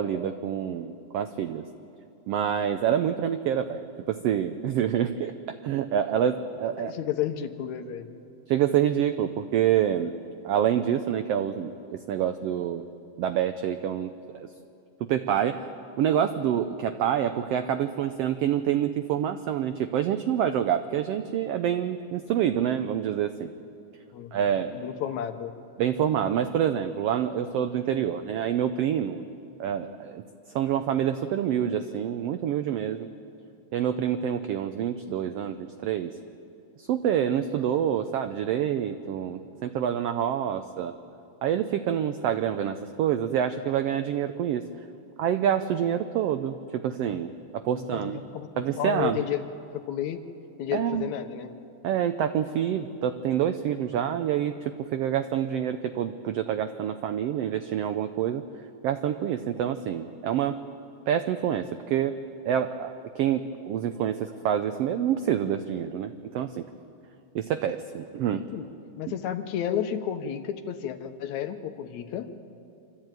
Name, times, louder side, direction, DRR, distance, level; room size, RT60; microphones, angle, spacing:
voice 1, 0.0-1.6 2.3-3.8 4.1-5.3 5.6-6.9 8.5-10.1 10.4-12.8 13.2-14.5 15.1-15.7 16.0-23.5 24.3-24.7 25.8-29.2 29.6-30.2 30.5-33.1 33.7-36.1 36.8-40.9 41.4-44.7 45.2-48.2 48.6-49.2 50.7-51.1 51.8-58.4 58.8-60.6 61.1-62.2 62.4-66.6 67.3-68.5, right 9 dB, 90° right, 9 dB, 1.3 m, -27 dB
voice 2, 6.8-8.1 24.1-24.3 24.7-25.5 47.7-49.4 49.7-50.2 50.6-51.5 68.3-68.7 69.0-72.3, left 10 dB, 75° left, 8 dB, 2.2 m, -32 dB
26.5 x 13.0 x 9.1 m, 2.6 s
omnidirectional pair, 3.6 m